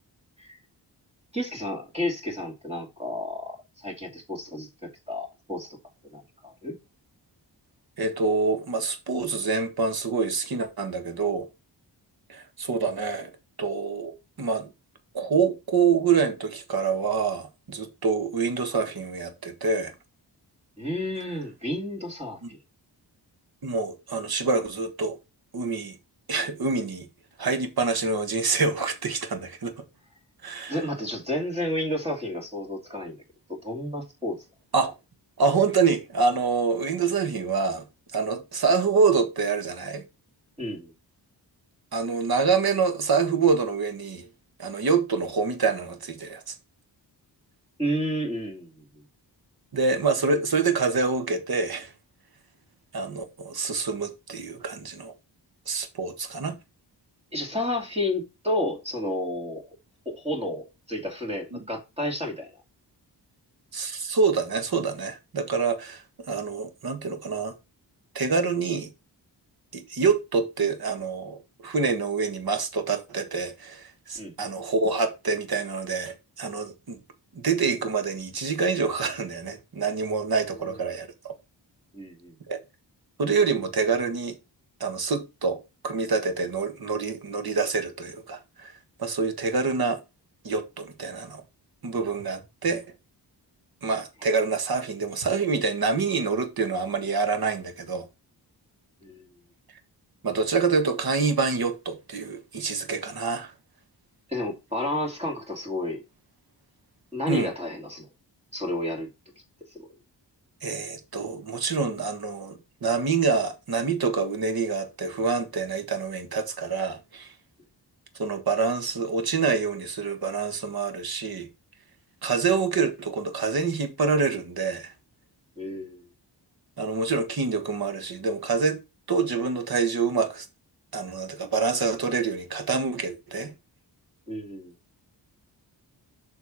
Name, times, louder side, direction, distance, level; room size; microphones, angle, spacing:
voice 1, 1.3-4.7 5.1-5.8 6.1-6.8 20.8-22.6 30.7-33.2 33.6-34.4 40.6-40.9 47.8-48.7 57.3-59.6 60.1-62.5 74.2-74.3 81.9-82.3 99.0-99.2 104.3-106.0 107.1-108.1 108.5-109.1 109.7-109.9 125.6-126.0 134.3-134.7, left 1 dB, 15° right, 2.7 m, -31 dB
voice 2, 8.0-11.5 12.3-13.3 13.6-14.7 15.1-19.9 22.4-22.5 23.6-25.2 25.5-26.0 26.3-27.1 27.4-29.7 30.4-30.8 34.7-34.9 35.4-37.8 38.1-40.0 41.9-44.3 44.6-46.5 49.7-51.9 52.9-55.1 55.7-56.5 61.5-61.6 63.7-67.5 68.1-68.9 69.7-77.0 77.3-81.3 82.5-82.6 83.2-84.4 84.8-88.7 89.0-90.0 90.4-91.4 91.8-92.8 93.8-98.0 100.2-103.5 107.3-107.5 110.6-117.3 118.2-121.5 122.2-124.9 126.8-128.8 129.1-130.5 130.9-133.5, right 4 dB, 55° right, 1.5 m, -26 dB
7.1 x 3.4 x 6.2 m
wide cardioid pair, 135°, 43 cm